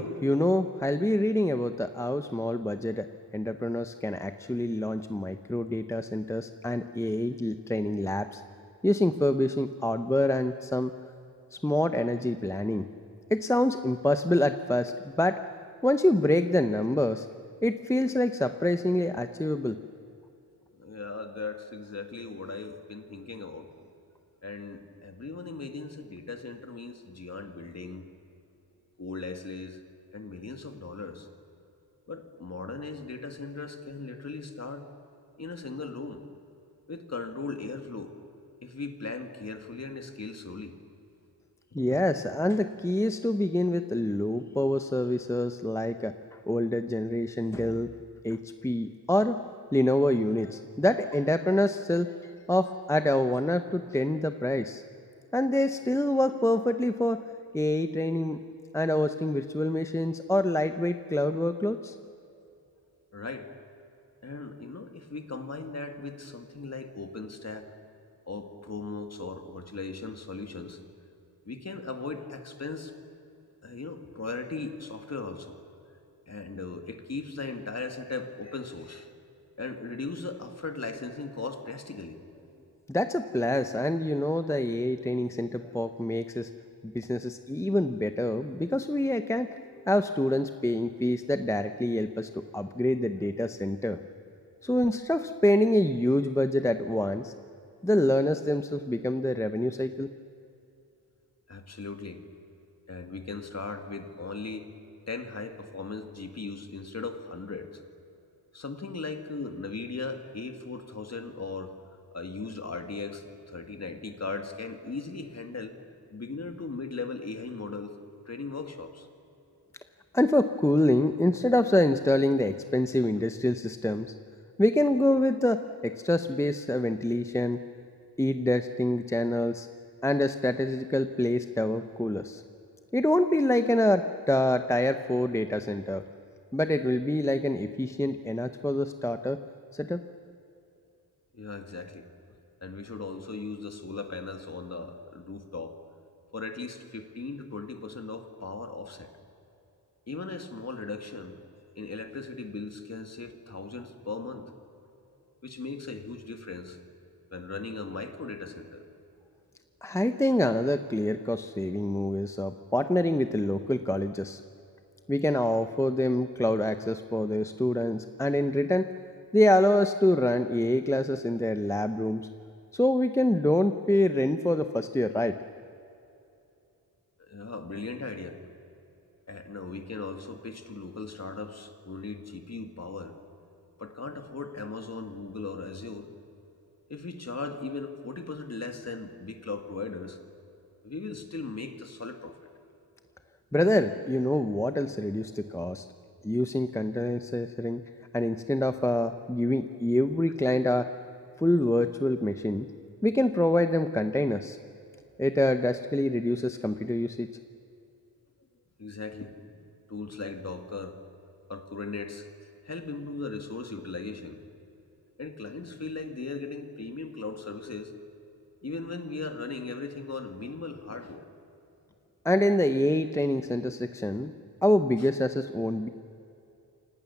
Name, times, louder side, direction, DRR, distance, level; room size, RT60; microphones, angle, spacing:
voice 1, 0.0-3.1 3.3-8.4 8.8-10.9 11.5-12.8 13.3-15.4 15.8-17.3 17.6-19.8 41.7-46.1 46.5-47.9 48.2-49.4 49.7-54.8 55.3-57.2 57.5-58.4 58.7-62.0 82.9-86.5 86.8-94.0 94.6-97.3 97.8-100.1 120.1-124.1 124.6-127.6 128.2-129.7 130.0-132.4 132.9-136.0 136.5-139.4 139.7-140.0 159.8-164.4 165.1-168.9 169.3-172.3 172.7-175.4 193.5-195.8 196.2-197.8 198.1-200.9 201.4-202.7 203.0-204.6 205.2-207.3 222.2-224.3 224.6-225.9, left 1 dB, 5° left, 9 dB, 0.8 m, -26 dB
voice 2, 20.7-23.9 24.4-28.0 29.0-29.8 30.1-31.3 32.1-34.9 35.4-36.2 36.9-38.1 38.6-40.8 41.7-42.0 63.1-63.5 64.2-67.7 68.3-70.8 71.5-72.9 73.6-75.6 76.3-79.1 79.6-82.2 92.5-92.6 94.7-94.8 101.5-102.2 102.9-104.7 105.1-107.8 108.5-111.8 112.1-115.8 116.1-117.9 118.3-119.1 141.3-142.1 142.6-145.8 146.3-149.1 150.1-151.4 151.8-154.5 155.4-156.8 157.3-158.8 177.2-178.4 179.3-183.2 183.8-186.1 186.9-190.2 190.8-192.4 201.5-201.6 208.8-209.6 209.9-211.0 211.5-212.3 212.6-214.4 215.2-217.9 218.6-221.3, left 4 dB, 40° left, 7 dB, 2.3 m, -38 dB
29.0 x 26.0 x 7.2 m, 2.8 s
wide cardioid pair, 140°, 39 cm